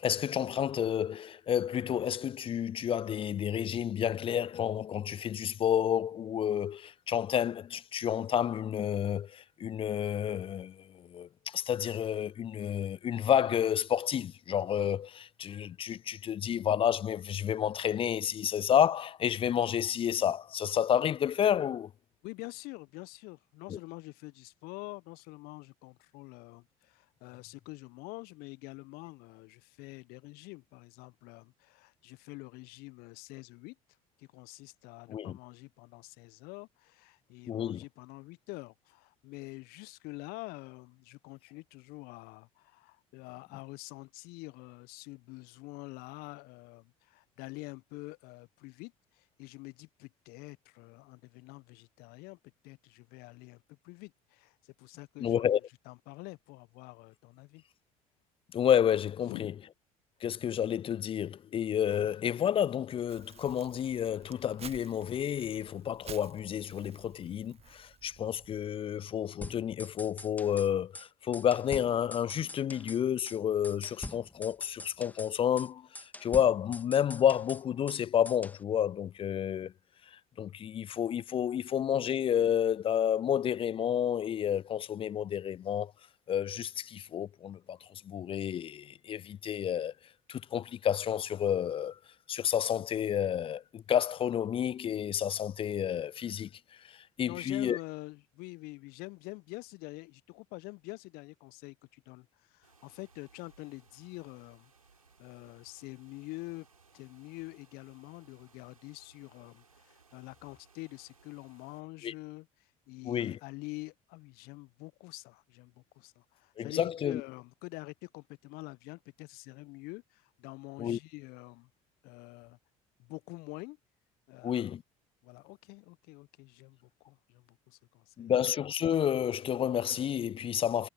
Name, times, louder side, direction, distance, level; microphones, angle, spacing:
voice 1, 0.0-21.9 23.7-23.8 35.1-35.4 37.5-37.8 55.2-55.6 58.5-59.5 60.2-75.9 76.2-79.7 80.1-85.9 86.3-89.9 90.3-92.0 92.3-96.5 96.8-97.8 112.0-112.1 113.0-113.4 116.6-117.2 120.8-121.0 124.4-124.8 128.2-130.9, left 9 dB, 30° left, 0.4 m, -30 dB
voice 2, 22.2-33.8 34.2-52.4 52.6-55.5 55.9-57.6 59.3-59.5 97.3-104.7 105.2-106.7 106.9-112.5 112.9-121.7 122.0-122.6 123.0-123.8 124.3-124.7 125.2-128.3, left 24 dB, 60° left, 1.1 m, -46 dB
Crumpling crinkling, 63.1-68.7, right 7 dB, 35° right, 1.9 m, -52 dB
sound 1, 69.4-70.7 71.0-71.1 71.3-73.0 73.3-73.4 73.6-75.3 75.6-75.7 76.0-78.0 78.3-78.6, left 2 dB, 10° left, 1.9 m, -45 dB
sound 2, 102.6-111.8, right 5 dB, 90° right, 7.2 m, -64 dB
figure-of-eight pair, 60°, 18 cm